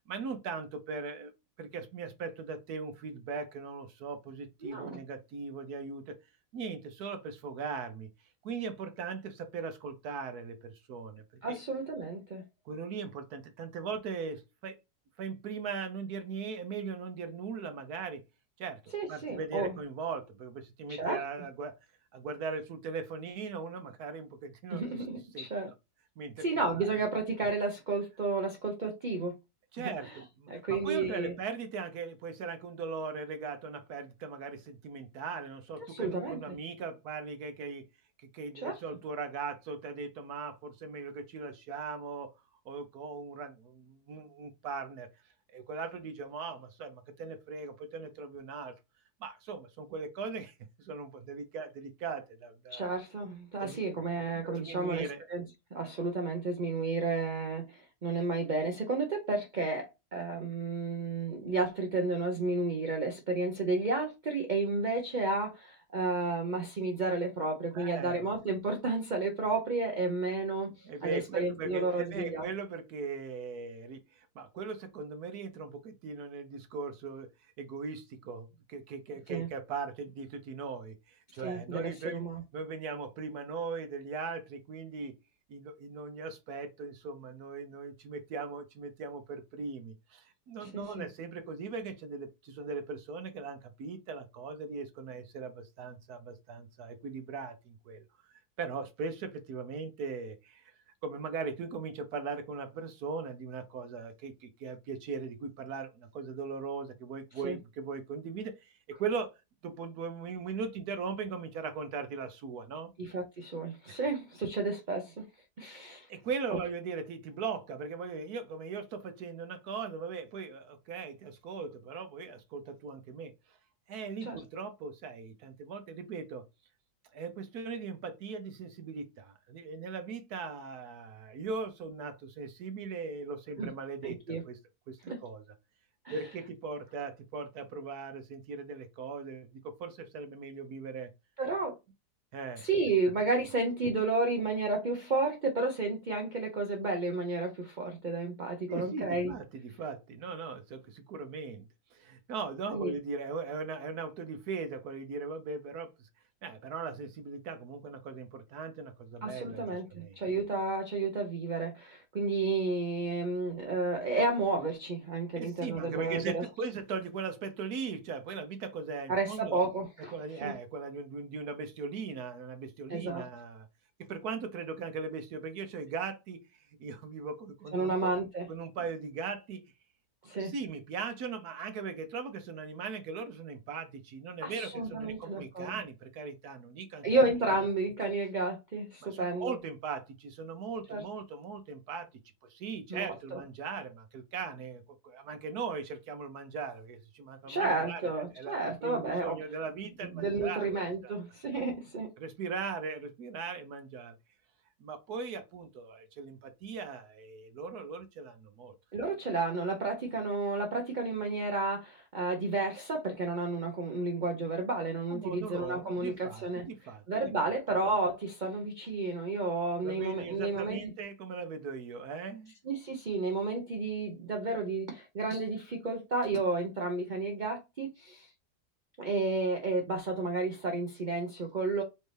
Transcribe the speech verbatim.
Ma non tanto per perché s mi aspetto da te un feedback, non lo so, positivo o No. negativo, di aiuto, niente, solo per sfogarmi. Quindi è importante saper ascoltare le persone, perché Assolutamente. quello lì è importante. Tante volte s fai fai in prima a non dir nie è meglio non dir nulla magari, certo, Sì, farti sì, vedere o coinvolto, perché poi se ti metti a a certo. gua a guardare sul telefonino, uno magari un pochettino si si Cer secca mentre sì, no, bisogna parli. praticare l'ascolto l'ascolto attivo. Certo, m E ma poi oltre alle quindi perdite anche può essere anche un dolore legato a una perdita magari sentimentale, non so, tu che con Assolutamente. un'amica parli che che hai che che non so, il Certo. tuo ragazzo t'ha detto: "Mah, forse è meglio che ci lasciamo", o con un ra un un un partner, e quell'altro dice: "Mah, ma sai, ma che te ne frega, poi te ne trovi un altro." Ma insomma, son quelle cose che sono un po' delica delicate da da Certo. Ah da s sì, come da come diciamo sminuire. l'esperienz assolutamente sminuire non è mai bene. Secondo te perché, ehm, gli altri tendono a sminuire le esperienze degli altri e invece a, ehm, massimizzare le proprie, quindi a dare Eh. molta importanza alle proprie e meno Eh alle beh, quello esperienze perché eh dolorose beh, degli al quello perché ri ma quello secondo me rientra un pochettino nel discorso egoistico che che che che che Sì. è parte di tutti noi. Sì, Cioè noi dell'essere noi uman noi veniamo prima noi degli altri, quindi in o in ogni aspetto insomma noi noi ci mettiamo ci mettiamo per primi. Non Sì, non è sì. sempre così perché c'è delle ci son delle persone che l'han capita la cosa e riescono a essere abbastanza abbastanza equilibrati in quello. Però spesso effettivamente come magari tu incominci a parlare con una persona di una cosa che che che hai piacere di cui parlare, una cosa dolorosa che vuoi vuoi Sì. che vuoi condivide e quello dopo due mi un minuto interrompe e incomincia a raccontarti la sua, no? I fatti suoi. Sì, succede spesso. E quello O voglio dire ti ti blocca, perché voglio dire io come io sto facendo una cosa, vabbè poi, uhm, okay, ti ascolto, però poi ascolta tu anche me. Eh, lì Certo. purtroppo sai, tante volte ripeto, è questione di empatia, di sensibilità. Di nella vita io son nato sensibile e l'ho sempre maledetta Anch'io. questa questa cosa, perché ti porta ti porta a provare, a sentire delle cose. Dico forse sarebbe meglio vivere Però eh, sì, senza magari senti i dolori in maniera più forte, però senti anche le cose belle in maniera più forte da empatico, Sì, non sì, credi? difatti, difatti. No, no, so che sicuramente. No, no, voglio Quindi dire è u è una è un'autodifesa quello di dire: "Vabbè, però s" eh, però la sensibilità comunque è una cosa importante, è una cosa bella, Assolutamente, ci giustamente. aiuta ci aiuta a vivere. Quindi, ehm, uhm, e a muoverci anche Eh sì, all'interno ma anche perché della se della t poi se togli quell'aspetto lì, cioè poi la vita cos'è in Resta fondo? poco. È quella di eh, è quella di un di un di una bestiolina, è una Esatto. bestiolina, che per quanto credo che anche le bestio perché io c'ho i gatti, io vivo con con Sono un un co con amante. un paio di gatti. Sì, Sì. mi piacciono, ma anche perché trovo che sono animali anche loro sono empatici. Non è vero che sono lì Assolutamente come i d'accordo. cani, per carità, non dico anche Io ho entrambi, cani e gatti, ma sono stupendo. molto empatici, sono molto, Certo. molto, molto empatici. Poi sì, certo, il Molto. mangiare, ma anche il cane, qu q ma anche noi cerchiamo il mangiare, perché se ci manca il mangiare Certo, è la è il certo, primo vabbè, oh, bisogno della vita è il del mangiare, nutrimento. Sì, sì. respirare, respirare e mangiare. Ma poi appunto, ehm, c'è l'empatia e loro loro ce l'hanno molto. Loro ce l'hanno, la praticano la praticano in maniera, uhm, diversa perché non hanno una com un linguaggio verbale, non A modo utilizzano una loro, difatti, comunicazione difatti, verbale, difatti. però ti stanno vicino. Io La nei vedi momen nei momenti esattamente come la vedo io, eh? Sì, sì, sì, nei momenti di davvero di grande difficoltà io ho entrambi cani e gatti, e è bastato magari stare in silenzio con lo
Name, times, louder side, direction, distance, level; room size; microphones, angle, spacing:
voice 1, 0.1-1.3 1.6-6.2 6.5-8.1 8.4-11.6 12.7-14.8 15.2-18.2 18.6-21.8 22.1-25.0 25.3-25.5 26.2-26.4 26.7-26.9 29.7-30.1 30.4-37.9 38.3-42.3 42.7-45.1 45.5-48.7 49.2-52.8 53.6-53.8 54.4-55.2 67.7-68.3 70.8-77.3 77.6-82.2 82.5-85.2 85.5-98.0 98.6-100.7 101.0-109.3 109.6-112.9 113.9-114.0 116.1-123.6 123.9-126.4 127.1-134.6 134.9-135.4 136.1-141.1 142.3-142.7 148.7-156.1 156.4-159.6 160.0-160.2 165.4-169.6 170.1-173.7 174.0-176.5 176.8-178.1 178.5-179.7 180.3-187.2 189.0-192.1 192.5-201.2 201.5-201.6 202.2-204.1 204.8-208.7 215.1-217.3 219.8-222.5, right 5 dB, 70° right, 1.2 m, -39 dB
voice 2, 4.6-5.0 11.4-12.4 18.9-19.8 20.9-21.2 24.7-25.7 26.4-29.4 29.8-30.1 30.5-31.3 35.9-36.5 38.5-38.8 52.7-55.4 55.7-72.5 79.3-79.5 81.4-82.4 90.6-91.1 107.4-107.6 113.0-115.2 115.6-116.1 124.2-124.4 133.6-133.7 134.0-134.4 135.1-135.2 136.0-136.2 141.4-141.8 142.6-149.3 152.7-152.9 159.2-166.4 169.1-170.1 170.4-170.5 172.9-173.2 177.7-178.5 180.2-180.5 184.4-185.7 187.0-189.5 190.9-191.0 192.9-193.4 197.5-199.4 200.1-202.1 208.9-216.7 217.1-220.8 222.6-228.3 229.0-231.8, right 3 dB, 50° right, 0.5 m, -32 dB
4.4 x 2.8 x 3.2 m
omnidirectional pair, 1.8 m